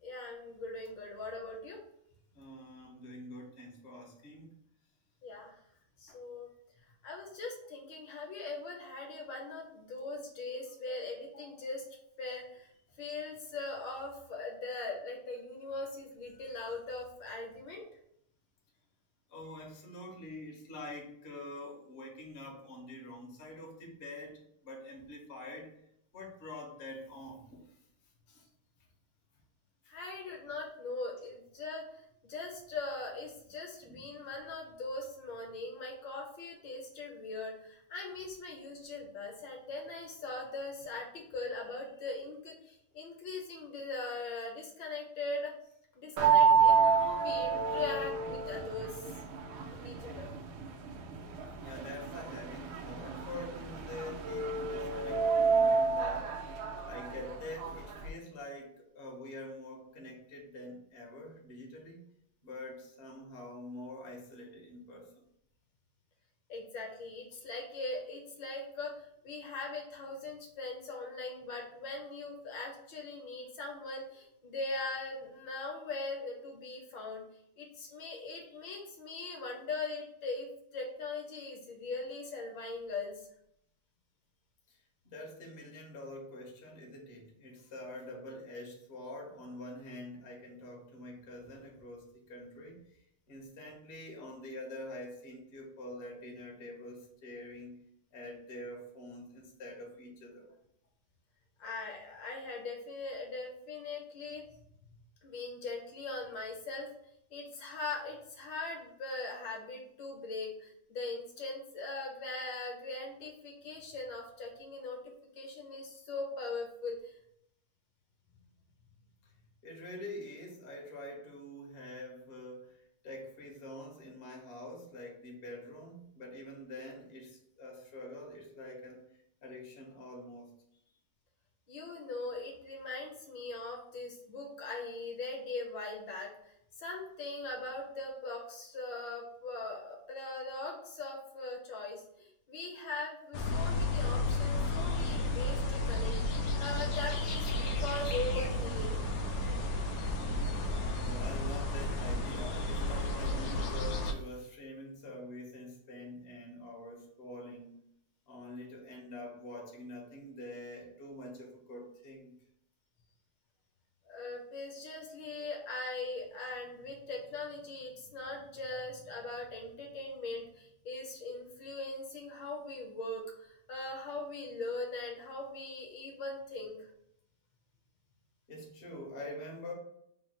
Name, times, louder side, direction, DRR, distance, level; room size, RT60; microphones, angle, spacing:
voice 1, 0.0-1.8 5.2-5.5 6.0-6.5 7.0-11.8 12.2-12.7 13.0-17.8 29.9-45.5 45.9-49.0 49.8-50.3 66.5-77.2 77.6-80.5 80.7-83.2 101.6-104.4 105.2-106.9 107.3-115.0 115.4-117.1 131.7-149.0 164.1-176.9, left 3 dB, 65° left, 1 dB, 1.4 m, -40 dB
voice 2, 2.3-4.5 19.3-25.7 26.1-27.7 28.3-28.4 33.9-34.0 51.5-56.4 56.8-62.1 62.4-65.0 84.7-84.8 85.0-93.0 93.3-97.7 98.1-100.5 119.6-129.0 129.4-130.5 150.1-150.2 150.8-157.8 158.3-162.3 178.5-179.7, left 1 dB, 45° left, -1 dB, 0.7 m, -46 dB
sound 1, 46.2-58.1, right 5 dB, 75° right, 1.3 m, -30 dB
sound 2, 143.3-154.1, left 2 dB, 90° left, 0.8 m, -32 dB
3.7 x 2.3 x 4.2 m, 0.73 s
omnidirectional pair, 2.4 m